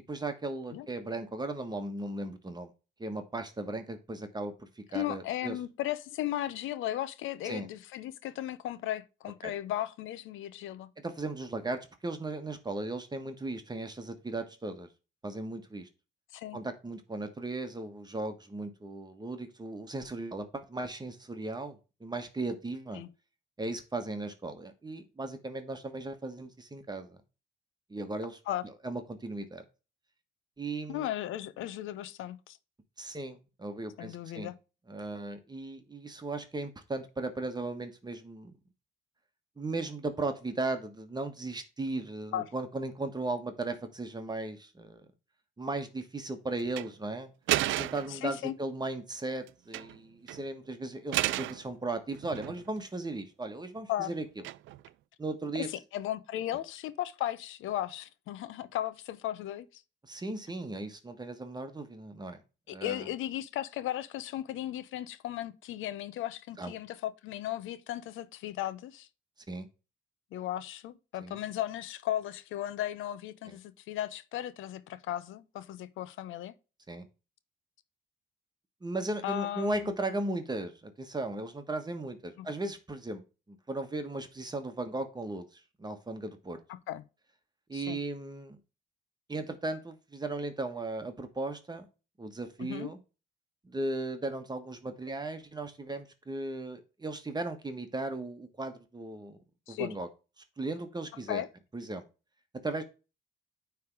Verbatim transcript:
depois há aquele Olha, que é branco, agora não me não me lembro do nome, que é uma pasta branca que depois acaba por ficar, não, eh, é, preso. parece ser uma argila, eu acho que é é Sim, de foi disso que eu também comprei. ok. Comprei barro mesmo e argila. Então fazemos os lagartos, porque eles na na escola eles têm muito isto, têm estas atividades todas, fazem muito isto. Sim, Contacto muito com a natureza, os jogos muito lúdicos, o o sensorial, a parte mais sensorial e mais criativa, sim. é isso que fazem na escola. E basicamente nós também já fazemos isso em casa. E agora eles Ah, é uma continuidade. não, E a aju ajuda bastante, sim, eu eu sem penso que sim. dúvida. Ah, e e isso acho que é importante para para desenvolvimento mesmo mesmo da proatividade, de não desistir, eh, Claro. quando quando encontram alguma tarefa que seja mais, eh, mais difícil para eles, não é? Tentar Sim, mudar sim. aquele mindset e e serem muitas vezes eles muitas vezes são proativos: "Olha, hoje vamos fazer isto, olha, hoje vamos fazer Claro. aquilo". No outro É dia assim, é bom para eles e para os pais, eu acho. Acaba por ser para os dois. sim, sim, é isso, não tenhas a menor dúvida, não é? E eu Ah, eu digo isto porque acho que agora as coisas são um bocadinho diferentes como antigamente. Eu acho que sabe, antigamente, eu falo por mim, não havia tantas atividades, sim, eu acho, eh, pelo sim, menos ou nas escolas que eu andei não havia sim, tantas atividades para trazer para casa, para fazer com a família. sim. Mas eu eu não não Ah, é que eu traga muitas, atenção, eles não trazem muitas. Às vezes, por exemplo, foram ver uma exposição do Van Gogh com luzes, na Alfândega do Porto. ok, sim. E, hum, e entretanto fizeram-lhe então a a proposta, o Uhum, desafio de deram-nos alguns materiais e nós tivemos que eles tiveram que imitar o o quadro do do Van sim. Gogh, escolhendo o que eles Ok, quisessem, por exemplo, através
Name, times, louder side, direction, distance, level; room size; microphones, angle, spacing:
voice 1, 0.1-2.7 3.0-5.6 7.4-7.7 9.4-9.5 11.0-14.9 15.2-15.9 16.5-23.0 23.6-27.2 27.9-28.4 28.8-29.6 30.6-31.1 33.0-34.5 34.9-38.5 39.6-45.1 45.6-47.3 47.8-54.4 55.2-55.7 60.0-62.4 62.7-63.1 66.6-66.7 69.5-69.7 71.2-71.4 73.5-73.6 76.9-77.1 78.8-83.2 83.5-86.6 87.7-88.6 89.3-91.9 92.2-93.0 93.6-99.4 99.7-100.1 100.6-101.4 101.7-102.0 102.6-102.8, right 2 dB, 20° right, 1.4 m, -37 dB
voice 2, 4.9-10.9 16.3-16.6 22.9-23.1 28.5-28.6 30.9-32.6 34.0-34.5 42.3-42.5 48.1-48.6 53.9-54.1 55.5-59.8 62.7-69.1 70.3-76.5 79.2-79.9 82.4-82.5 86.9-87.0 87.7-88.0 92.6-92.9 99.7-99.9 101.3-101.5, left 12 dB, 85° left, 0.7 m, -36 dB
sound 1, 46.6-46.9 47.5-48.2 49.5-50.0 50.3-50.4 51.1-51.6 52.1-52.8 54.4-54.9, right 15 dB, 75° right, 0.4 m, -32 dB
9.4 x 3.5 x 4.7 m
cardioid pair, 90°, 20 cm